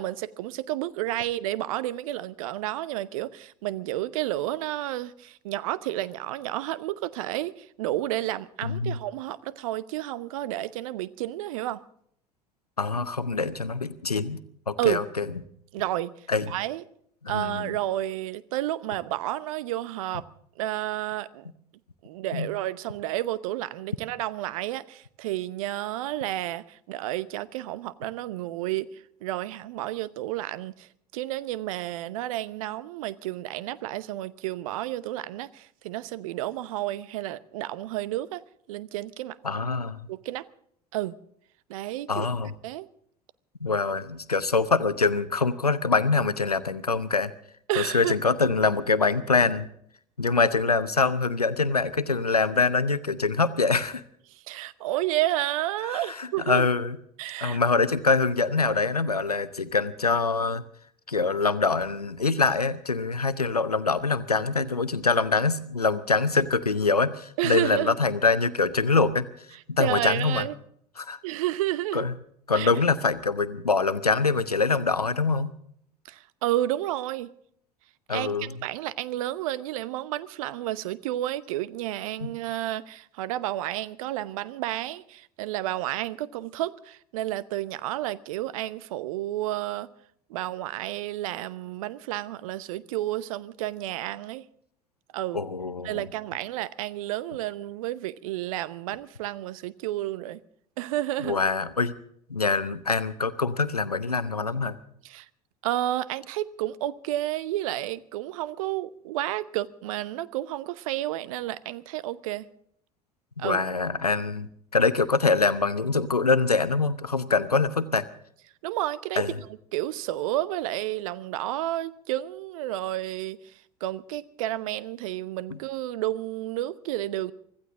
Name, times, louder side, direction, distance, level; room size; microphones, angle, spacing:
voice 1, 0.0-11.8 14.8-15.1 15.7-16.8 17.3-20.3 20.6-21.5 22.0-38.4 38.7-39.4 40.1-40.5 40.9-41.1 41.7-42.3 42.6-42.9 47.7-48.1 54.3-56.7 57.2-57.6 67.4-67.9 69.8-70.5 71.2-72.1 72.5-72.7 76.0-77.3 78.1-89.9 90.3-94.5 95.1-95.4 95.8-100.4 100.8-101.4 105.0-105.3 105.6-112.4 113.4-113.6 118.6-119.2 119.7-127.3, right 15 dB, 65° right, 0.8 m, -31 dB
voice 2, 8.6-9.0 12.8-15.3 16.3-16.6 17.3-17.7 22.3-22.5 39.4-40.0 42.1-42.5 43.6-47.3 47.8-49.7 50.2-54.0 55.9-57.0 57.4-60.6 61.1-69.3 69.7-70.5 71.0-71.2 71.9-72.1 72.5-75.5 78.1-78.5 95.3-96.0 101.2-101.9 102.3-104.8 113.4-118.0 119.2-119.3, left 4 dB, 90° left, 0.9 m, -24 dB
24.5 x 15.0 x 3.7 m
figure-of-eight pair, 65°, 19 cm